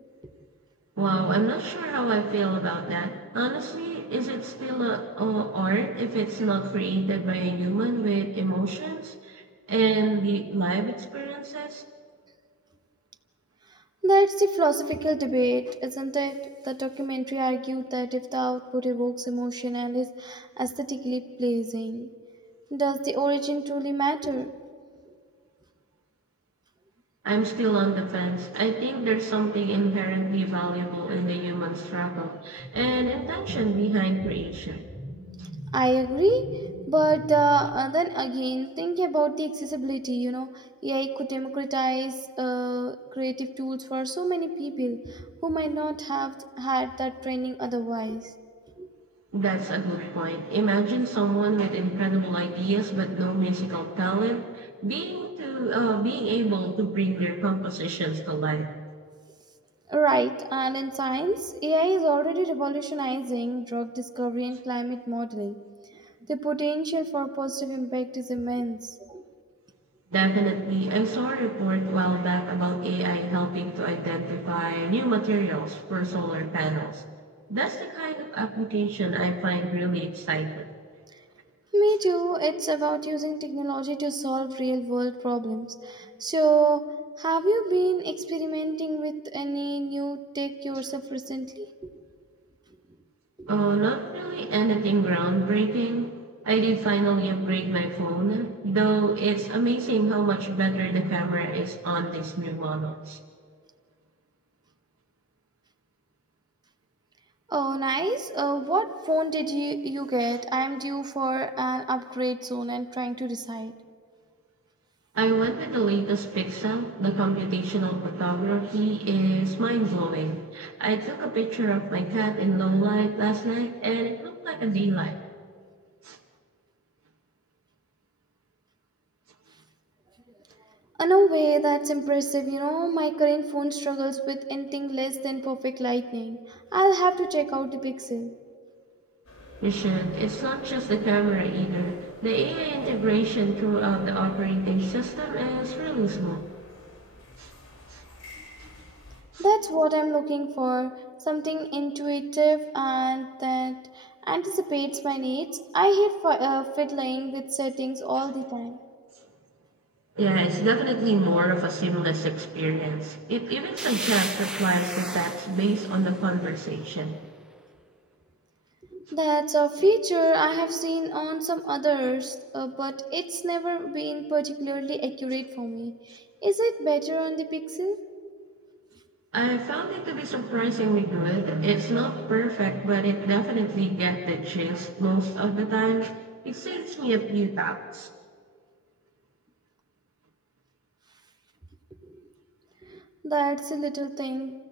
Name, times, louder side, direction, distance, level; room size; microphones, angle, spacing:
voice 1, 1.0-11.8 27.2-34.9 49.3-58.7 70.1-77.0 77.5-80.7 93.5-96.2 96.4-103.2 110.2-110.3 115.1-125.2 126.0-126.2 139.6-146.4 147.4-147.5 147.9-148.0 149.3-149.4 158.1-158.2 160.2-167.2 179.3-186.2 186.4-188.1, right 3 dB, 75° right, 1.0 m, -26 dB
voice 2, 14.0-16.4 16.6-22.1 22.7-24.5 35.7-36.4 36.9-48.3 48.8-48.9 59.9-65.6 66.3-69.2 81.7-86.8 87.2-91.9 93.4-93.5 107.5-113.7 131.0-138.3 148.4-148.5 149.4-150.9 151.3-158.8 168.9-178.0 192.1-192.2 192.9-194.5, right 2 dB, 20° right, 1.0 m, -26 dB
sound 1, 32.6-37.6, equal, 35° right, 3.0 m, -40 dB
sound 2, 139.2-149.2, left 1 dB, 75° left, 5.5 m, -48 dB
sound 3, 163.8-167.4, right 1 dB, 5° right, 0.6 m, -36 dB
26.0 x 16.5 x 7.8 m
head